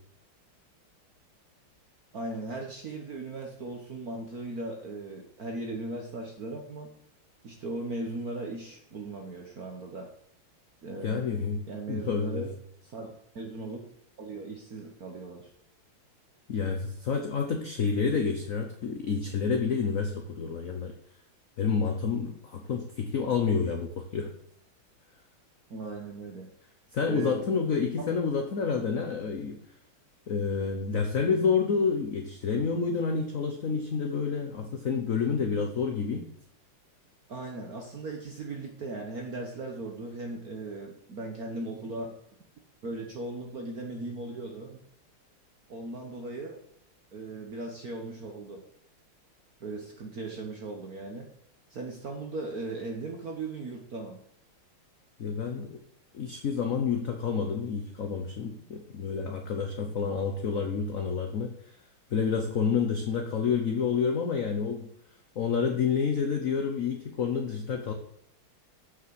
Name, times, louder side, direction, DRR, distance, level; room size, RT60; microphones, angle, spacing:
voice 1, 2.1-6.9 7.4-10.1 10.8-11.2 11.7-12.5 12.8-13.8 14.2-15.5 25.7-26.5 27.0-27.4 28.0-28.2 37.3-42.1 42.8-44.8 45.7-46.6 47.1-48.6 49.6-51.3 51.7-54.2, right 2 dB, 50° right, 2 dB, 1.6 m, -38 dB
voice 2, 11.0-12.5 16.5-20.9 21.6-24.3 26.9-29.6 30.3-36.3 55.2-55.8 56.1-61.8 62.1-64.9 65.3-67.9, left 5 dB, 50° left, 4 dB, 1.2 m, -29 dB
7.6 x 6.4 x 7.7 m, 0.70 s
omnidirectional pair, 2.3 m